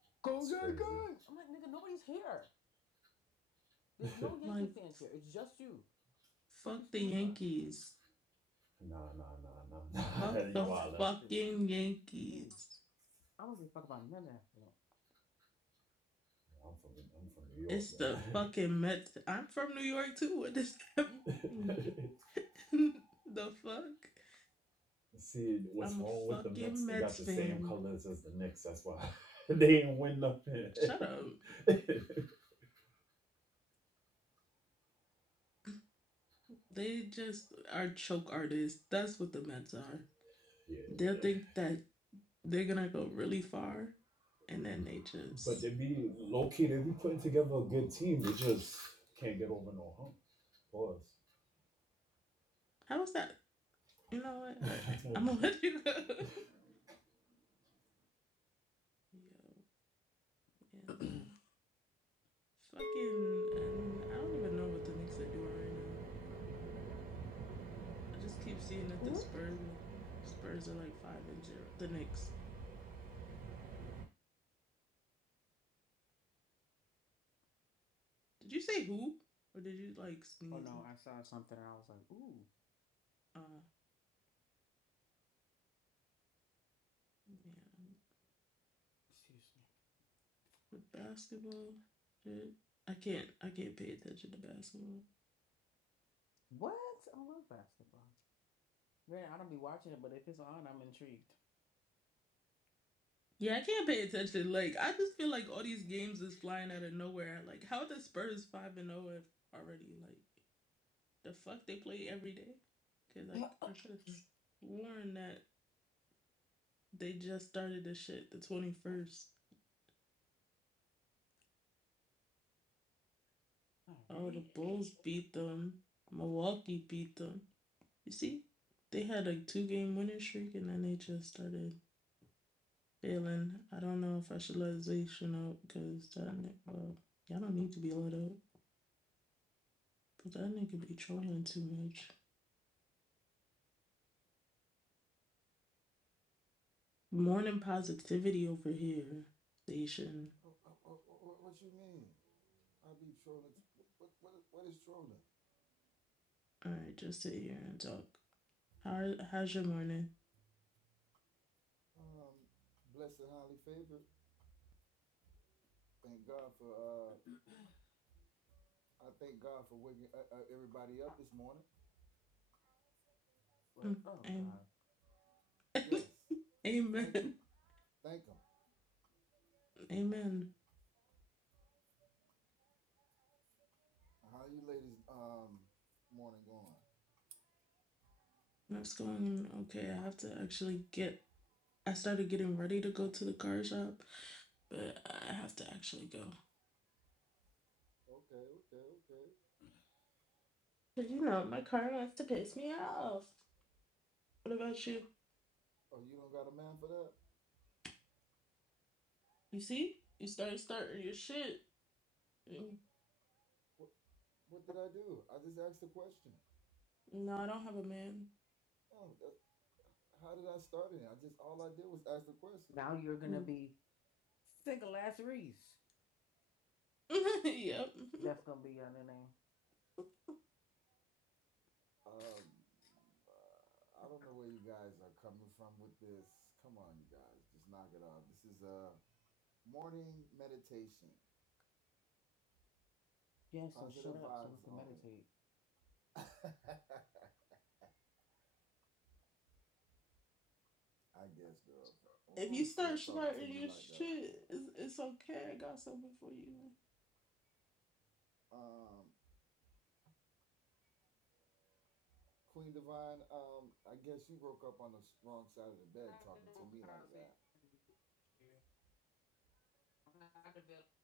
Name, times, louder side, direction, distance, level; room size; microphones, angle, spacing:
voice 1, 0.2-2.5 4.0-5.8 6.6-7.4 10.2-11.3 12.3-12.6 13.4-14.7 60.9-61.4 68.4-68.8 69.0-69.2 80.5-82.5 89.1-89.7 96.5-98.1 99.1-101.2 106.3-106.5 113.3-113.7 114.0-114.2 123.9-124.5 167.3-167.8 173.8-174.6 199.6-199.8 222.7-223.7 224.7-225.8 228.2-229.3 232.2-232.5 243.5-245.2 252.1-252.2 266.0-267.3 267.6-267.7 268.4-268.6 270.1-270.8, left 9 dB, 65° left, 0.4 m, -48 dB
voice 2, 6.5-7.9 10.2-10.7 11.0-12.4 17.7-19.0 19.3-21.2 21.5-21.9 22.6-23.9 24.2-24.4 25.8-27.7 30.9-31.3 35.6-35.8 36.7-40.0 40.9-41.8 42.1-43.9 44.5-45.5 52.9-53.3 54.1-56.2 59.1-59.3 60.7-61.2 62.7-66.0 68.1-69.8 70.4-72.3 78.4-79.1 79.5-80.8 83.3-83.6 87.3-87.9 90.7-91.8 92.2-92.5 92.9-95.0 103.4-109.2 109.5-110.1 111.2-112.6 113.2-113.4 113.9-114.0 114.6-115.4 117.0-119.2 124.1-125.8 126.1-127.4 128.1-128.4 128.9-131.8 133.0-136.9 137.3-138.3 140.3-142.1 147.1-149.2 149.7-150.3 156.6-158.0 158.8-160.1 173.8-174.6 175.7-176.0 176.6-177.3 179.9-180.5 188.7-191.1 191.9-194.4 194.7-196.4 201.0-203.3 204.4-205.1 209.5-209.9 210.2-211.6 212.5-212.8 217.1-218.3 223.3-223.4 227.1-228.3 252.4-256.7, left 1 dB, 5° left, 0.5 m, -41 dB
voice 3, 8.8-11.0 16.6-18.4 21.6-22.1 25.1-27.1 27.4-30.9 31.4-32.3 40.7-41.3 44.6-44.8 45.2-50.1 50.7-51.0 54.6-55.3 56.9-57.0, right 2 dB, 20° right, 0.8 m, -38 dB
Chink clink, 62.8-68.0, left 2 dB, 85° left, 0.8 m, -43 dB
sound 1, 63.5-74.0, right 5 dB, 55° right, 0.7 m, -48 dB
voice 4, 150.4-152.1 152.8-153.5 154.0-155.2 162.0-162.5 162.9-164.0 166.0-167.2 169.0-171.6 175.2-175.4 175.8-176.1 177.0-177.1 178.0-178.6 184.2-185.6 186.1-186.8 198.1-199.4 205.9-207.1 213.8-213.9 214.5-216.4 218.9-219.3 220.1-222.7 232.1-232.6 233.3-233.6 233.9-236.3 236.6-239.0 239.7-241.1 243.8-245.0 246.1-247.3 247.8-247.9 251.1-251.9 252.3-254.1 258.5-259.1 262.5-267.3, right 11 dB, 90° right, 0.4 m, -53 dB
2.1 x 2.1 x 2.9 m
cardioid pair, 110°, 17 cm